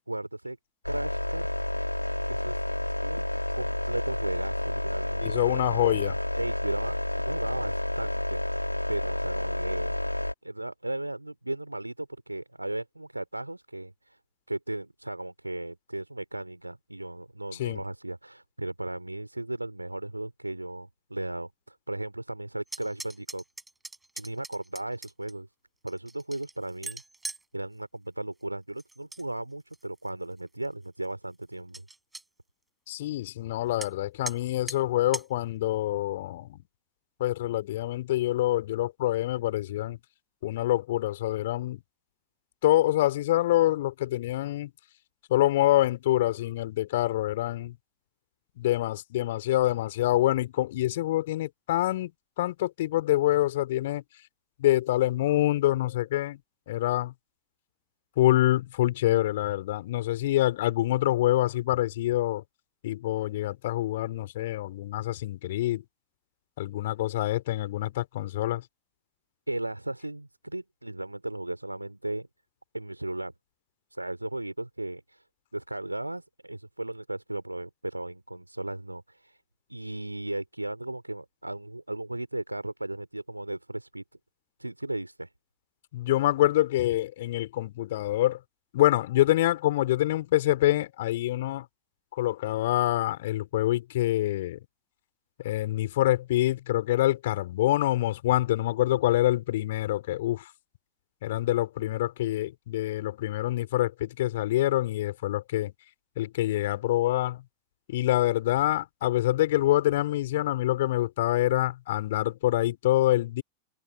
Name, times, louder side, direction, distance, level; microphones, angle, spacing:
voice 1, 0.1-0.6 0.8-1.5 2.3-2.6 3.0-3.3 3.5-5.4 6.3-8.4 8.9-9.9 10.4-14.2 14.5-23.4 24.1-25.5 25.8-27.0 27.5-31.9 69.5-72.3 72.7-73.3 73.9-75.2 75.5-79.4 79.7-84.0 84.6-85.3, right 1 dB, 85° right, 2.9 m, -36 dB
sound 1, 0.8-10.3, left 1 dB, 85° left, 2.3 m, -30 dB
voice 2, 5.2-6.2 17.6-17.8 32.9-36.6 37.2-40.0 40.4-41.8 42.6-44.7 45.3-47.8 48.6-52.1 52.4-54.0 54.6-56.4 56.7-57.1 58.2-62.4 62.8-65.8 66.6-68.6 85.9-88.4 88.7-91.7 92.1-94.6 95.4-100.5 101.2-105.7 106.2-107.4 107.9-113.4, left 15 dB, 55° left, 4.1 m, -26 dB
sound 2, 22.7-25.3 25.9-27.4 28.8-29.2 29.6-30.1 30.6-30.7 31.0-31.1 31.4-31.5 31.7-32.2 33.8-33.9 34.3-34.4 34.7-34.8 35.1-35.3, right 2 dB, 10° right, 3.4 m, -40 dB
figure-of-eight pair, 90°, 0 cm